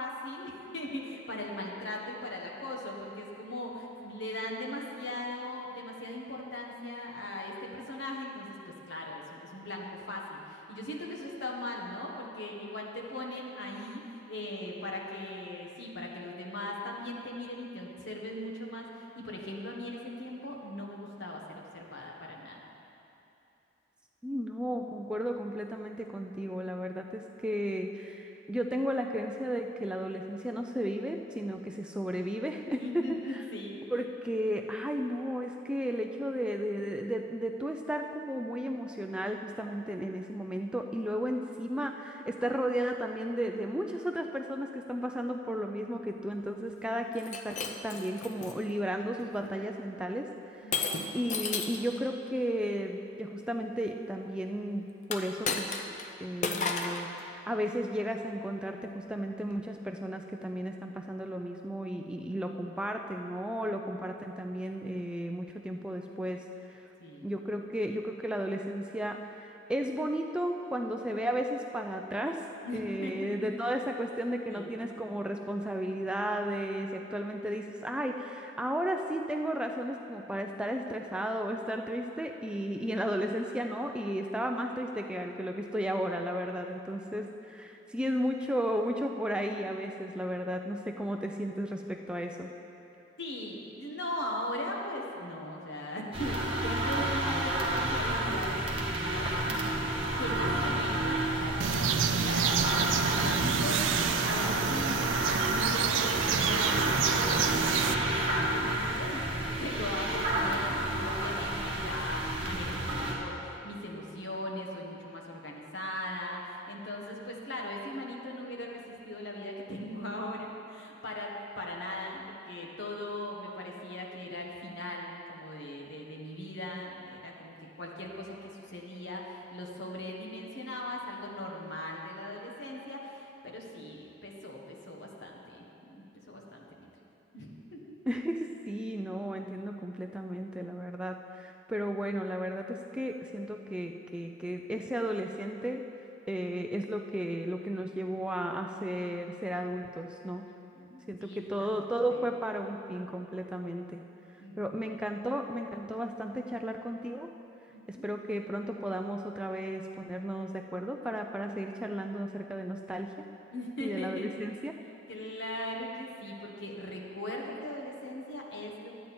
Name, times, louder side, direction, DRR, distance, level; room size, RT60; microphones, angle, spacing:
voice 1, 0.0-8.6 8.9-21.4 21.7-22.6 32.8-34.1 50.6-51.1 67.0-67.2 72.6-73.6 74.5-74.8 93.2-99.7 100.2-103.9 104.2-136.9 137.3-138.0 150.4-152.2 154.4-154.6 157.7-158.0 163.5-164.5 165.1-168.9, left 1 dB, 65° left, -1 dB, 1.3 m, -39 dB
voice 2, 24.2-33.4 33.9-55.7 56.2-66.8 67.2-72.4 72.7-92.5 138.1-145.8 146.3-150.4 151.1-154.0 154.6-157.3 157.9-163.1 163.8-164.7, equal, 5° right, 3 dB, 0.3 m, -34 dB
Shatter, 47.2-48.5 49.2-49.5 50.7-51.9 55.0-56.1 56.4-57.1, left 4 dB, 40° left, 0.6 m, -33 dB
sound 1, 96.1-113.1, right 1 dB, 30° right, 1.3 m, -31 dB
sound 2, 101.6-107.9, right 6 dB, 90° right, 0.4 m, -28 dB
11.5 x 8.9 x 4.3 m, 2.9 s
head